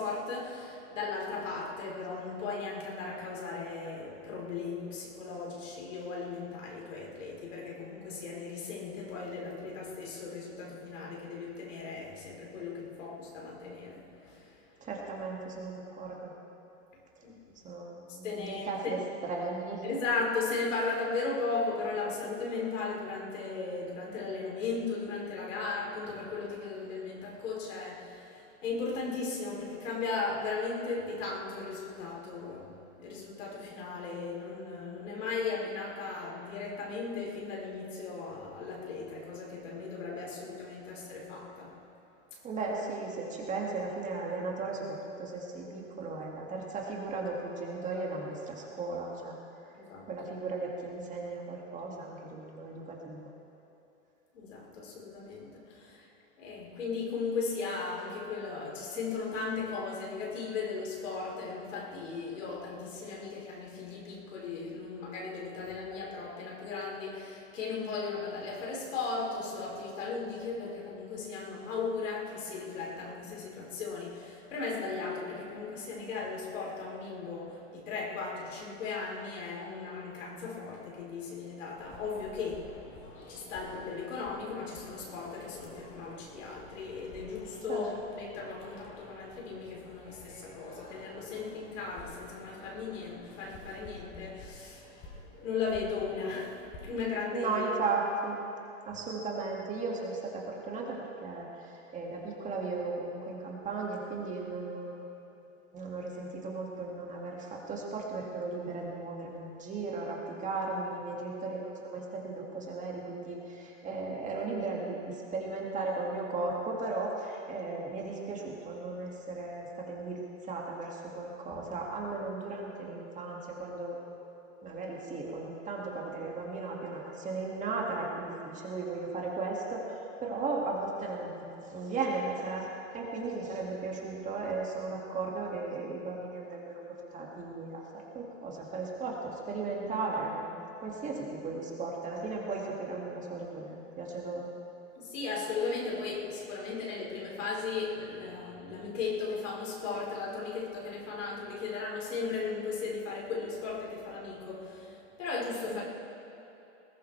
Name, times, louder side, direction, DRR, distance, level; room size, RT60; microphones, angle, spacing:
voice 1, 0.0-14.5 17.2-17.4 18.2-19.0 19.8-41.8 49.7-50.1 54.3-56.1 56.4-82.8 83.3-95.1 95.4-97.7 145.0-155.8, left 4 dB, 80° left, -2 dB, 4.3 m, -37 dB
voice 2, 14.8-16.3 17.6-19.0 19.3-19.8 42.4-49.4 50.1-53.2 87.7-87.8 97.3-98.3 98.9-105.0 105.7-124.0 124.6-132.7 132.9-144.4 155.6-155.8, right 3 dB, 20° right, -2 dB, 2.2 m, -36 dB
sound 1, 81.8-96.8, left 2 dB, 35° left, 3.6 m, -51 dB
20.0 x 16.0 x 3.4 m, 3.0 s
hypercardioid pair, 135°, 37 cm